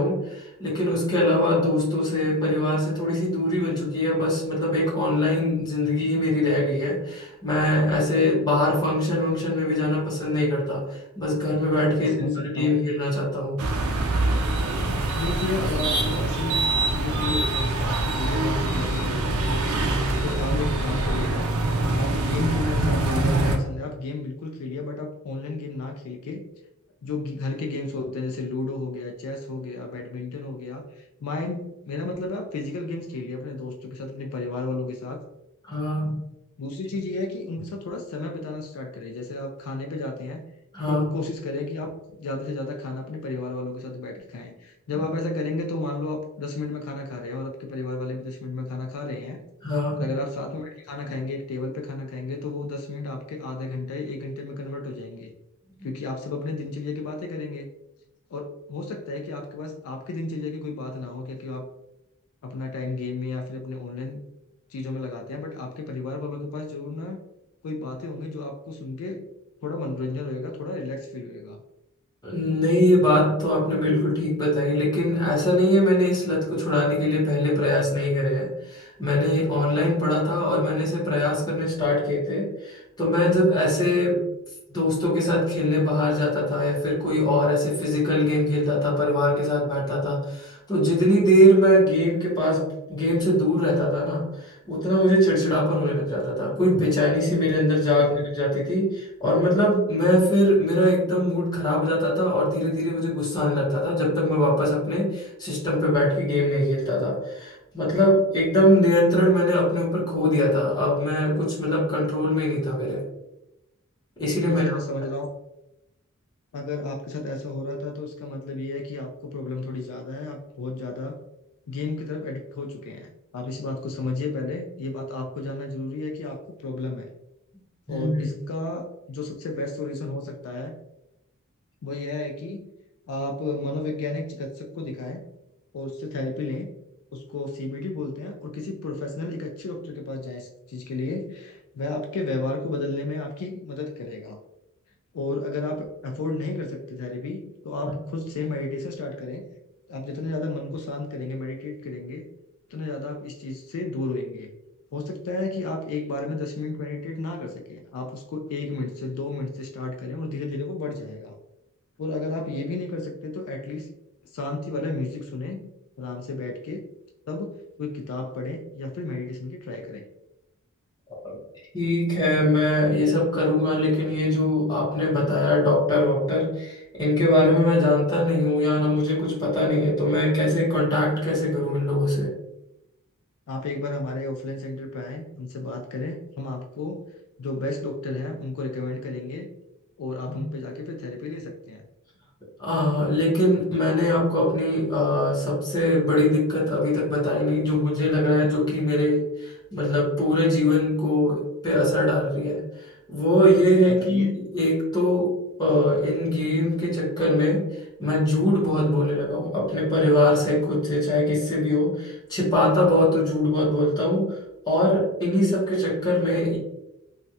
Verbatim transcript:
हूँ, लेकिन उसके अलावा दोस्तों से, परिवार से थोड़ी-सी दूरी बन चुकी है, बस मतलब एक ऑनलाइन ज़िंदगी ही मेरी रह गई है। मैं ऐसे बाहर फ़ंक्शन-वंक्शन में भी जाना पसंद नहीं करता, बस घर में बैठ के दिन समझ भर सकता हूँ। गेम खेलना चाहता हूँ। देखिए अ, हम ऐसी स्थिति में होते हैं जब आप मतलब घर वालों की बात करें, आप गेम खेलना चाहते हैं, आपको गेम पसंद है, आप गेम बिल्कुल खेलिए बट आप ऑनलाइन गेम ना खेल के जो ग घर के गेम्स होते हैं जैसे लूडो हो गया, चेस हो गया, बैडमिंटन हो गया, माइंड मेरा मतलब है आप फिजिकल गेम्स खेलिए अपने दोस्तों के साथ, अपने परिवार वालों के साथ। हाँ, दूसरी चीज़ ये है कि उनके साथ थोड़ा समय बिताना स्टार्ट करें। जैसे आप खाने पे जाते हैं, तो हाँ, कोशिश करें कि आप ज़्यादा से ज़्यादा खाना अपने परिवार वालों के साथ बैठ के खाएँ। जब आप ऐसा करेंगे तो मान लो आप दस मिनट में खाना खा रहे हैं और आपके परिवार वाले भी दस मिनट में खाना खा रहे हैं, और हाँ, अगर आप साथ में बैठ के खाना खाएँगे, एक टेबल पे खाना खाएँगे, तो वो दस मिनट आपके आधे घंटे, एक घंटे में कन्वर्ट हो जाएँगे। क्योंकि आप सब अपने दिनचर्या की बातें करेंगे, और हो सकता है कि आपके पास आपकी दिनचर्या की कोई बात ना हो, क्योंकि आप अपना टाइम गेम में या फिर अपने ऑनलाइन चीज़ों में लगाते हैं, बट आपके परिवार वालों के पास ज़रूर ना कोई बातें होंगी जो आपको सुन के थोड़ा मनोरंजन होएगा, थोड़ा रिलैक्स फील होएगा। नहीं, ये बात तो आपने बिल्कुल ठीक बताई, लेकिन ऐसा नहीं है मैंने इस लत को छुड़ाने के लिए पहले प्रयास नहीं करे हैं। मैंने ऑनलाइन पढ़ा था और मैंने इसे प्रयास करने स्टार्ट किए थे। तो मैं जब ऐसे दोस्तों के साथ खेलने बाहर जाता था या फिर कोई और ऐसे फ़िज़िकल गेम खेलता था, परिवार के साथ बैठता था, तो जितनी देर मैं गेम के पास गेम से दूर रहता था ना, उतना मुझे चिड़चिड़ापन होने लग जाता था। कोई बेचैनी-सी मेरे अंदर जागने लग जाती थी। और मतलब मैं फिर मेरा एकदम मूड ख़राब हो जाता था और धीरे-धीरे मुझे गुस्सा आने लगता था, जब तक मैं वापस अपने सिस्टम पे बैठ के गेम नहीं खेलता था। मतलब एकदम नियंत्रण मैंने अपने ऊपर खो दिया था। अब मैं कुछ मतलब कंट्रोल में ही नहीं था मेरे। इसीलिए मैंने देखिए मैं समझ रहा हूँ, अगर आपके साथ ऐसा हो रहा था तो इसका मतलब ये है कि आपको प्रॉब्लम थोड़ी ज़्यादा है, आप बहुत ज़्यादा गेम की तरफ एडिक्ट हो चुके हैं। आप इस बात को समझिए पहले, ये बात आपको जानना ज़रूरी है कि आपको प्रॉब्लम है। और हुँ, इसका जो सबसे बेस्ट सॉल्यूशन हो सकता है वो यह है कि आप मनोवैज्ञानिक चिकित्सक को दिखाएं और उससे थेरेपी लें। उसको सी बी टी बोलते हैं, और किसी प्रोफेशनल एक अच्छे डॉक्टर के पास जाएं इस चीज़ के लिए। वह आपके व्यवहार को बदलने में आपकी मदद करेगा। और अगर आप अफोर्ड नहीं कर सकते थेरेपी, तो आप खुद से मेडिटेशन स्टार्ट करें। आप जितने ज़्यादा मन को शांत करेंगे, मेडिटेट करेंगे, उतने ज़्यादा आप इस चीज़ से दूर होंगे। हो सकता है कि आप एक बार में दस मिनट मेडिटेट ना कर सकें, आप उसको एक मिनट से दो मिनट से स्टार्ट करें और धीरे धीरे वो बढ़ जाएगा। और अगर आप ये भी नहीं कर सकते तो एटलीस्ट शांति वाला म्यूजिक सुने आराम से बैठ के, तब कोई किताब पढ़ें या फिर मेडिटेशन की ट्राई करें। ठीक है, मैं ये सब करूँगा, लेकिन ये जो आपने बताया डॉक्टर-वॉक्टर, इनके बारे में मैं जानता नहीं हूँ या ना मुझे कुछ पता नहीं है, तो मैं कैसे कॉन्टैक्ट कैसे करूँ इन लोगों से? आप एक बार हमारे ऑफलाइन सेंटर पे आएँ, उनसे बात करें, हम आपको जो बेस्ट डॉक्टर हैं उनको रिकमेंड करेंगे, और आप उन पे जाके फिर थेरेपी ले सकते हैं। हाँ, लेकिन मैंने आपको अपनी अ, सबसे बड़ी दिक्कत अभी तक बताई नहीं, जो मुझे लग रहा है जो कि मेरे मतलब पूरे जीवन को पे असर डाल रही है। वो ये है कि बताइए। एक तो अ, इन गेम के चक्कर में मैं झूठ बहुत बोलने लगा हूँ अपने परिवार से, खुद से, चाहे किससे भी हो। छिपाता बहुत हूँ, झूठ बहुत बोलता हूँ और इन्हीं सब के चक्कर में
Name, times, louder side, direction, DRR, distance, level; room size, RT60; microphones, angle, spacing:
voice 1, 0.0-10.8 11.2-13.6 20.5-20.6 35.7-36.2 40.7-41.1 44.9-45.0 49.6-50.0 72.2-84.2 84.7-113.0 114.2-114.8 127.9-128.3 171.2-171.4 171.7-182.3 190.3-190.4 192.6-207.6 208.0-214.3 214.7-216.6, left 1 dB, 20° left, -6 dB, 1.0 m, -22 dB
voice 2, 11.9-12.7 15.1-19.6 20.2-21.5 21.9-26.4 27.0-35.2 36.6-40.4 40.9-49.4 50.0-55.3 55.8-57.7 58.3-61.7 62.4-64.2 64.7-67.2 67.6-69.3 69.6-71.6 98.0-98.2 114.4-115.3 116.5-121.2 121.7-127.1 127.9-130.7 131.8-132.7 133.1-135.2 135.7-136.7 137.1-144.4 145.1-149.5 149.9-152.3 152.7-154.5 154.9-161.3 162.0-163.9 164.3-165.7 166.0-166.8 167.3-167.5 167.8-170.1 183.5-187.0 187.4-189.5 190.0-191.8 203.9-204.3, left 3 dB, 70° left, 3 dB, 0.4 m, -32 dB
sound 1, 13.6-23.6, right 2 dB, 75° right, 0.5 m, -24 dB
3.1 x 2.3 x 2.7 m, 0.89 s
head